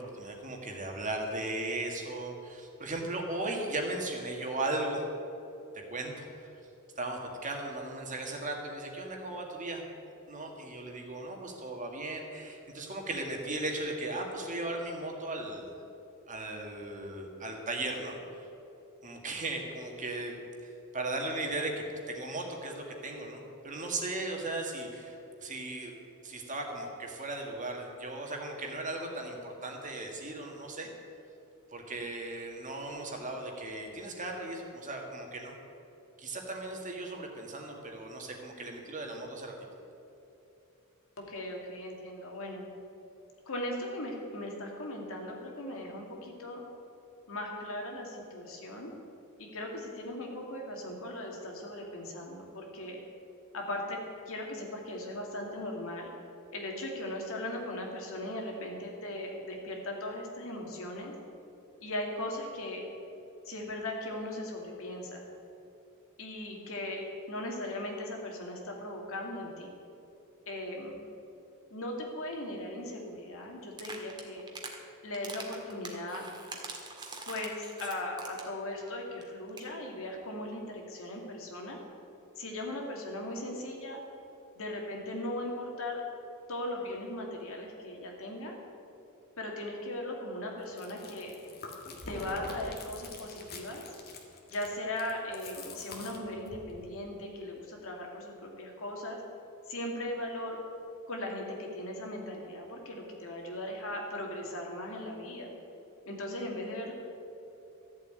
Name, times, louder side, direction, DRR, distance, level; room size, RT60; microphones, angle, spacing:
voice 1, 0.0-5.0 5.9-6.3 7.0-9.8 10.3-15.7 16.3-18.2 19.0-20.4 20.6-25.1 25.4-25.9 26.2-30.9 31.7-35.6 36.2-39.5, right 2 dB, 35° right, 1 dB, 2.0 m, -37 dB
voice 2, 41.3-42.7 43.5-46.6 47.3-48.9 49.4-53.0 53.5-54.0 54.3-56.1 56.5-61.1 61.8-62.9 63.4-65.2 66.2-69.7 70.5-71.0 71.7-74.4 75.0-76.3 77.3-81.8 82.4-84.0 84.5-86.0 86.5-88.6 89.4-91.4 92.1-93.8 94.5-99.2 99.7-100.6 101.1-105.5 106.0-106.9, left 1 dB, 65° left, 0 dB, 2.6 m, -38 dB
Chugging Water, 73.7-74.8 75.1-78.6 78.9-79.0 79.2-79.3 79.5-79.7, right 3 dB, 20° right, 1.8 m, -43 dB
Chewing mastication, 90.6-96.7, left 3 dB, 45° left, 1.9 m, -45 dB
14.0 x 7.5 x 9.4 m, 2.8 s
head